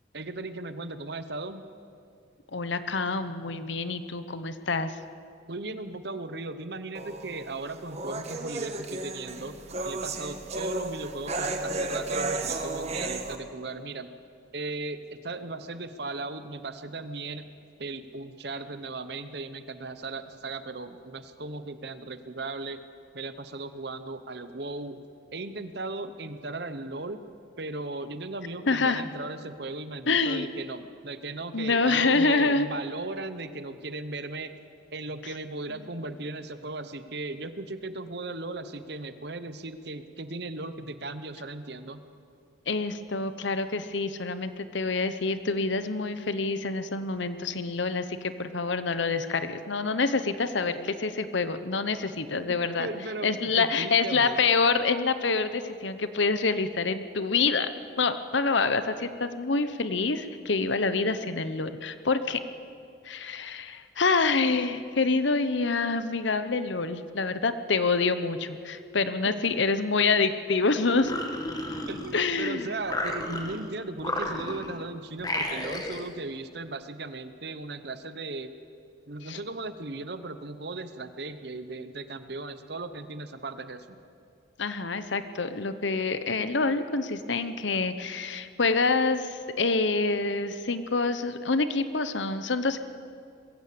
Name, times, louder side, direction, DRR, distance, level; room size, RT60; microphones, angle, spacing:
voice 1, 0.1-1.6 5.5-9.6 9.8-14.1 14.5-17.5 17.8-22.8 23.1-25.0 25.3-27.2 27.6-34.5 34.9-42.0 52.5-54.4 69.3-69.4 71.9-78.5 79.1-84.0, right 2 dB, 55° right, 11 dB, 1.0 m, -37 dB
voice 2, 2.5-5.0 28.7-29.0 30.1-30.5 31.5-32.7 42.7-52.9 53.2-57.7 58.0-62.4 63.0-71.1 72.1-72.7 79.2-79.4 84.6-92.8, left 4 dB, 70° left, 11 dB, 0.9 m, -26 dB
sound 1, 7.0-13.4, right 2 dB, 35° right, 1.4 m, -33 dB
sound 2, 70.9-72.4 72.8-73.7 74.0-74.8 75.2-76.1, left 1 dB, 20° left, 1.5 m, -33 dB
21.5 x 15.5 x 8.5 m, 2.4 s
head